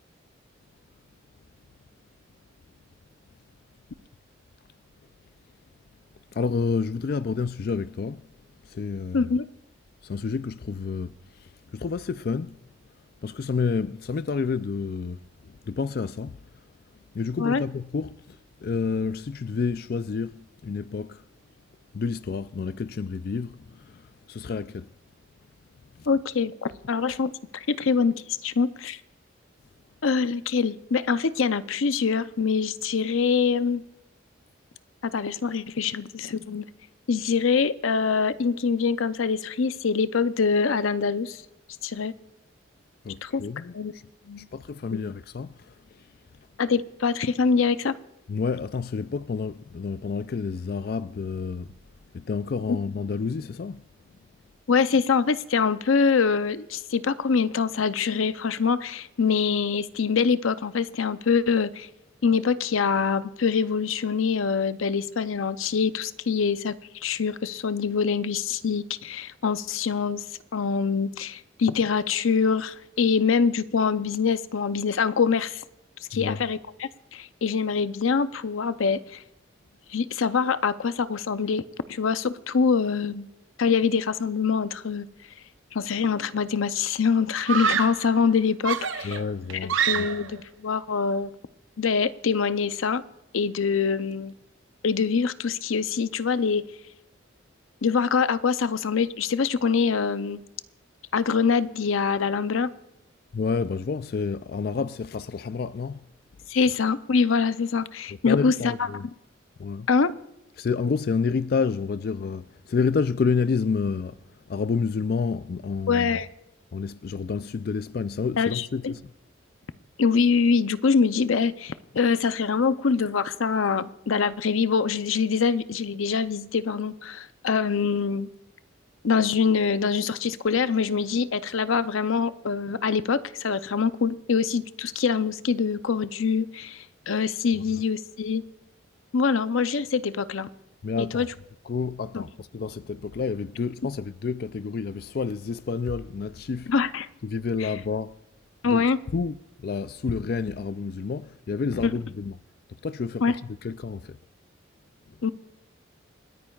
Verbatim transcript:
Alors, euh, je voudrais aborder un sujet avec toi. C'est euh, Mhm. c'est un sujet que je trouve, euh, que je trouve assez fun, parce que ça m'est ça m'est arrivé de, de penser à ça. Et du coup, pour le Ouais. faire pour courte, euh, si tu devais choisir une époque de l'histoire dans laquelle tu aimerais vivre, ce serait laquelle? Ok. Alors là, je pense que c'est une très très bonne question. Euh, laquelle? Ben, en fait, il y en a plusieurs, mais je dirais... euh, Attends, laisse-moi réfléchir deux secondes. Je dirais, euh, une qui me vient comme ça à l'esprit, c'est l'époque de Al-Andalus, je dirais. Je Ok. trouve que... Je je suis pas très familier avec ça. Ah, t'es pas très familier avec ça? Ouais, attends, c'est l'époque pendant, dans- pendant laquelle les Arabes euh, étaient encore en Andalousie, c'est ça? Ouais, c'est ça. En fait, c'était un peu, euh, je sais pas combien de temps ça a duré, franchement, mais c'était une belle époque. En fait, c'était un peu euh, une époque qui a un peu révolutionné euh, ben, l'Espagne en entier, tout ce qui est sa culture, que ce soit au niveau linguistique, en sciences, en littérature et même du coup en business, bon, en business, en commerce, tout ce qui est Ouais. affaires et commerce. Et j'aimerais bien pouvoir ben, vi- savoir à quoi ça ressemblait, tu vois, surtout euh, quand il y avait des rassemblements entre, euh, j'en sais rien, entre mathématiciens, entre les grands savants de l'époque, Ouais, je vois. de, de pouvoir euh, ben, témoigner ça et de, euh, et de vivre tout ce qui est aussi, tu vois, les, de voir à quoi, à quoi ça ressemblait. Je sais pas si tu connais, euh, à Grenade, il y a l'Alhambra. Ouais, bah je vois, c'est en arabe, c'est Qasr al-Hamra, non? C'est ça, oui, voilà, c'est ça. C'est un Du coup, ça, héritage. euh, Ouais. hein? C'est, en gros, c'est un héritage, on va dire. euh, c'est l'héritage du colonialisme euh, arabo-musulman en, Ouais. en Esp- genre dans le sud de l'Espagne. C'est c'est dans le sud, c'est ça? Oui, oui, oui. Du coup, je me dis, ben, euh, ça serait vraiment cool de voir ça euh, dans la vraie vie. Bon, je, je l'ai déjà, je l'ai déjà visité, pardon, euh, dans une, dans une sortie scolaire, mais je me dis, être là-bas vraiment euh, à l'époque, ça va être vraiment cool. Et aussi tout ce qui est la mosquée de Cordoue, euh, Séville aussi. Voilà, moi, je dirais cette époque-là. Mais Et toi, attends, du coup? du coup, attends, parce que dans cette époque-là, il y avait deux, je pense qu'il y avait deux catégories. Il y avait soit les Espagnols natifs qui vivaient là-bas, donc Ouais, sous, la, sous le règne arabo-musulman, et il y avait les arabo-musulmans. Donc toi, tu veux faire ouais. partie de quel camp en fait?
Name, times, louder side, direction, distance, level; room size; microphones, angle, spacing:
voice 1, 6.3-8.3 8.6-9.3 10.0-12.6 13.2-15.2 15.4-16.4 17.1-21.2 21.9-24.9 26.0-26.1 43.0-44.0 44.4-46.1 48.3-51.8 52.1-53.8 76.1-76.4 89.0-90.1 103.3-106.1 108.3-109.1 109.6-109.9 110.6-114.2 114.5-116.2 116.7-119.1 137.5-137.6 140.8-141.3 141.6-146.7 147.2-148.1 148.7-148.8 149.1-152.4 152.7-154.2, left 5 dB, 50° left, 0.3 m, -29 dB
voice 2, 9.1-9.4 17.4-17.6 26.1-29.0 30.0-33.8 35.0-36.7 37.1-41.4 41.8-42.1 43.2-43.4 43.7-43.9 44.3-44.5 44.9-45.0 46.6-48.0 54.7-61.9 62.2-66.7 67.0-70.3 70.5-75.6 76.1-79.2 79.9-81.6 81.9-83.3 83.6-85.1 85.7-89.2 89.9-91.3 91.8-93.0 93.3-94.3 94.8-96.6 97.8-100.4 101.1-102.7 106.5-108.5 109.9-110.1 115.9-116.3 118.4-118.9 120.0-128.3 129.0-138.4 139.1-140.5 141.0-141.3 142.1-142.2 146.7-147.1 148.6-149.0 151.8-151.9 153.2-153.3 155.2-155.3, left 5 dB, 90° left, 0.6 m, -24 dB
Screaming, 85.9-86.4 87.5-88.1 88.6-90.4, right 7 dB, 80° right, 0.7 m, -27 dB
29.0 x 9.7 x 2.4 m
head